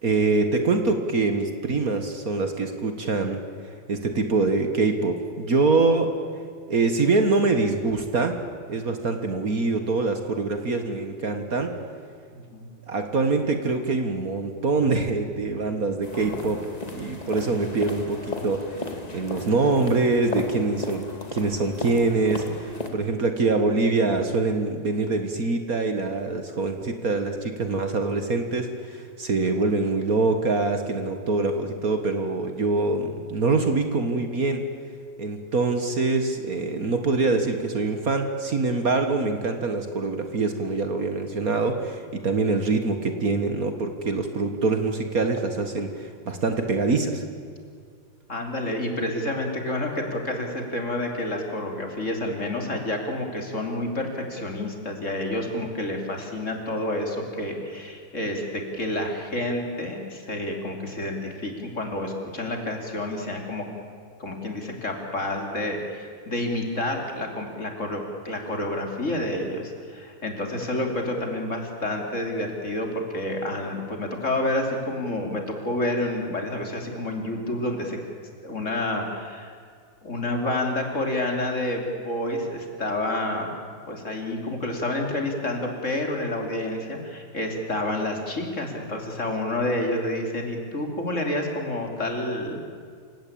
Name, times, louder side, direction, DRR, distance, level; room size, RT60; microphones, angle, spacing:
voice 1, 0.0-3.4 3.9-6.2 6.7-8.4 8.7-11.7 12.9-16.6 16.9-18.8 19.1-21.1 21.3-34.6 35.2-47.2, right 3 dB, 50° right, 6 dB, 1.9 m, -24 dB
voice 2, 12.3-12.7 48.3-63.7 64.2-72.9 73.1-78.0 78.4-79.5 80.0-83.5 83.9-92.6, left 1 dB, 40° left, 2 dB, 3.4 m, -29 dB
sound 1, 16.0-22.9, left 2 dB, 20° left, 2.2 m, -35 dB
28.0 x 17.0 x 8.7 m, 2.1 s
omnidirectional pair, 2.0 m